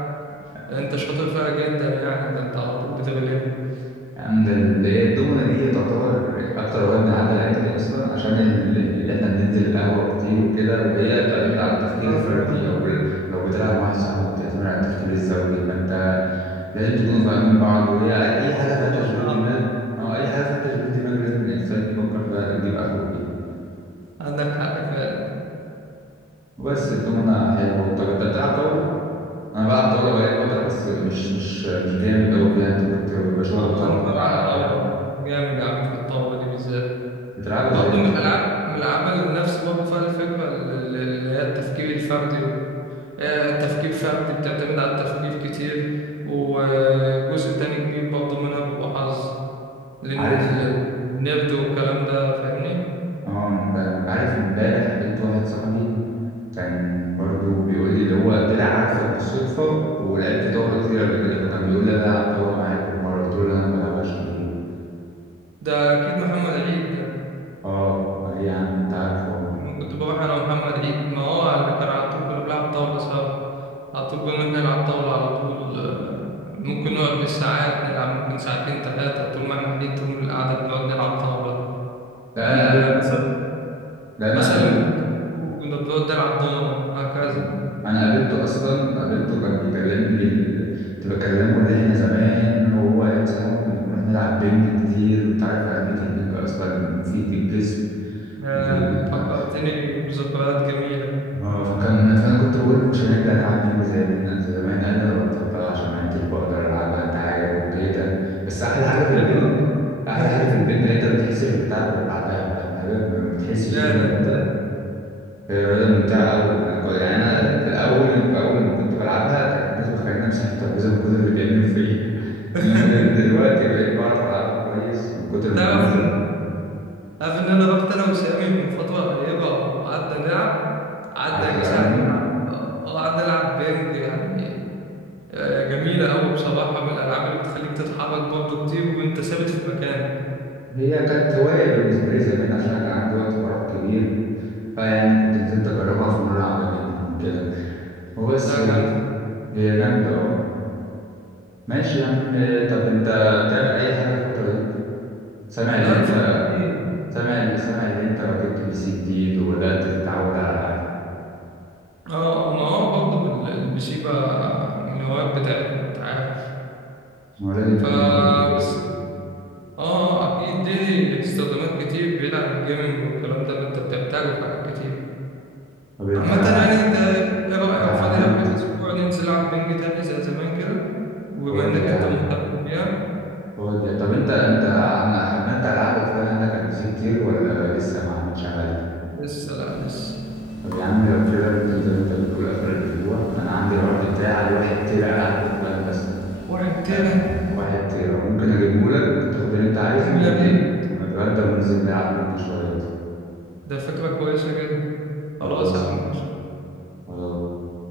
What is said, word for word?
انت شاطر فيها جدا يعني، ده انت على طول بتغلبني. يعني ده اللي هي الدومنة دي تعتبر أكتر هواية بنلعبها الأيام دي أصلا، عشان ال- اللي إحنا بننزل القهوة كتير وكده، وهي بتعتمد على التفكير الفردي، أو ال- لو بتلعب مع واحد صاحبك بتعتمد على التفكير الزوجي، فأنت لازم تكونوا فاهمين بعض، وهي أي حاجة فيها اه تشغيل دماغ. فاهمك. أو أي حاجة فيها تشغيل دماغ لازم الإنسان يفكر فيها ويجيب آخره فيها. عندك حق فعلا. وبس الدومنة حلوة. طب أنت بتلعب طاولة؟ أنا بلعب طاولة بقالي فترة، بس مش مش مش جامد أوي فيها. أنت كنت بشوفك اه انا بتتفرج بلعب على. اه جامد يا عم في الطاولة دي بالذات. بتلعبها زي برضه من إيه؟ الالعاب، من الالعاب اللي نفس برضه فيها الفكرة اللي اللي هي التفكير الفردي. آه، تفكير فردي بتعتمد على التفكير كتير، وجزء تاني كبير برضه منها بيبقى حظ، لأن عارف. ال- النرد والكلام ده فاهمني. اه انا فاهمك. عارف امبارح قابلت واحد صاحبي كان برضو بيقول لي اللي هو طلع عارفك بالصدفة ولعبت طاولة كتير قبل كده، فكان بيقول لي انا العب طاولة معاك في مرة، قلت له لا انا ما بلعبهاش كتير. ده أكيد محمد عيد ده. اه ايه يا عم انت عارفه اهو. لما كنت بروح أنا ومحمد عيد، ما هو اللي كان على طول كنا بنلعب طاولة سوا. على طول كنا بنلعب طاولة على طول. آه، ممكن نقعد بالساعات نلعب، ممكن ساعتين تلاتة طول ما احنا قاعدين طول القعدة بنقعد نلعب طاولة. لا انا آه قابلت. مثلا، لا انا مثلا قابلت. كنا بنقعد نلعب دومنة هكذا. انا قابلته اصلا، قابلته كان بيكلمني ال... كنت بكلمه اللي احنا زمان انا وهو ايام ثانوي كنا بنروح نلعب بينج كتير، وانت عارف اهمية البينج اصلا مفيد للجسم. آه فكرتني بذكريات جميلة. اه فكان فانا كنت بقول له مش هنرجع نلعب بينج زي بينا زي زمان، قال لي انا بطلتها عشان ما عدتش بقدر العبها انت عارف وكده. بس احلى حاجه في البينج، أيوة. احلى حاجه في البينج ان انت ما بتحسش بالتعب غير بعدها، فاهم حاجه، ما ما بتحسش كده ان فعلا انت. فعلا. هي رياضه ممتعه قوي. انا كو- يعني انا في الاول في اول لما كنت بلعبها كانت الناس بتخليني امسح الترابيزه من كتر اللي بيعملوا فيا. انما دل- دلوقتي بقيت بعرف العبها كويس من كتر ما تعرف الناس. إن عارف إن أنا رحت أنا وسامي من فترة قريبة وقعدنا نلعب. على قعدنا يجي ساعة الحلزوني. نلعب. اه قعدنا نلعب بينج يعني. آه، جميلة أوي بصراحة، من الألعاب اللي بتخليك تتحرك برضه كتير وأنت ثابت في مكانك. هي كانت هوايه بالنسبه لي زمان عشان كان عندي وقت فراغ كبير، فيعني كنت نزلت اجربها في مره عجبتني كده وبس لا يعني. جامدة. هي جامده اه. ماشي يا عم. طب انت بتعمل اي حاجه الفتره دي؟ سامع اللي لا انت الفترة دي. سامع اللي سامع اللي انت جبت بي سي جديد وبدات تتعود على الالعاب. اه ما هو برضه ال- البي سي بقى من الهوايات بتاعتنا أنت عارف. هو لازم ف يكون كده. بس اه اكيد دي لك استخدامات كتير بعيد عن الجيمنج والكلام ده اللي انت بتحتاجه في حاجات كتير. طب انت عامة يعني انت ايه رأيك فاضي اخر اتعلمت. الاسبوع ننزل نلعب بينج تاني زي زمان كده، وبما فاضي انك يا انت عم. مهتم بيها. فاضي. طب انت انت عم- حملت العاب اوفلاين عندك على البي سي كتير ولا لسه ما عملتش عمليه؟ لسه لا لسه. طب يا عم لو كده ممكن زي ما انت بتقول اخر الاسبوع، انا عندي الهارد بتاعي عليه واحد تيرا العاب اوفلاين بس. واحد تاني. واحد تيرا ممكن اجيبهولك تاخد اللي انت يا عايزه عم يا ون- ريت. ونتغدى وننزل نلعب بينج شويه مثلا. ده فكرة كويسة جدا. خلاص يا خلاص. عم ماشي. خلاص.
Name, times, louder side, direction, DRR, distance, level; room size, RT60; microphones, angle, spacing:
voice 1, 0.7-3.5 12.0-12.6 18.4-19.4 24.2-25.2 33.6-36.9 37.7-42.6 43.2-45.8 46.2-49.3 50.0-52.8 65.6-67.1 69.5-73.3 73.9-81.6 82.4-83.3 84.3-84.9 85.2-87.4 98.4-101.1 108.8-110.5 113.7-114.5 117.1-117.8 122.5-123.3 125.5-126.2 127.2-130.5 131.1-134.6 135.3-140.1 148.4-148.9 155.8-157.0 162.1-166.5 167.8-168.8 169.8-175.0 176.1-180.8 181.3-182.9 189.0-190.1 196.5-197.2 199.9-200.6 203.7-204.9 205.4-206.2, right 1 dB, 85° right, -1 dB, 0.3 m, -22 dB
voice 2, 4.2-19.6 20.0-23.2 26.6-28.8 29.5-34.7 37.4-37.9 50.2-50.5 53.2-55.9 56.6-64.5 67.6-68.0 68.2-69.5 82.4-82.9 84.2-84.7 87.3-87.5 87.8-97.7 98.5-99.2 101.3-109.5 110.1-114.4 115.5-122.3 122.6-126.2 131.3-132.1 140.7-144.1 144.8-147.8 148.2-148.8 149.4-150.4 151.7-154.6 155.5-156.4 157.1-160.9 167.4-168.8 176.0-176.6 177.8-178.3 181.5-182.1 183.6-188.8 190.6-196.0 196.9-197.0 197.5-200.5 200.9-202.8 205.4-206.1 207.1-207.4, equal, 15° right, -7 dB, 0.4 m, -20 dB
sound 1, 189.7-197.6, right 1 dB, 60° left, 0.3 m, -35 dB
2.7 x 2.1 x 2.5 m, 2.5 s
head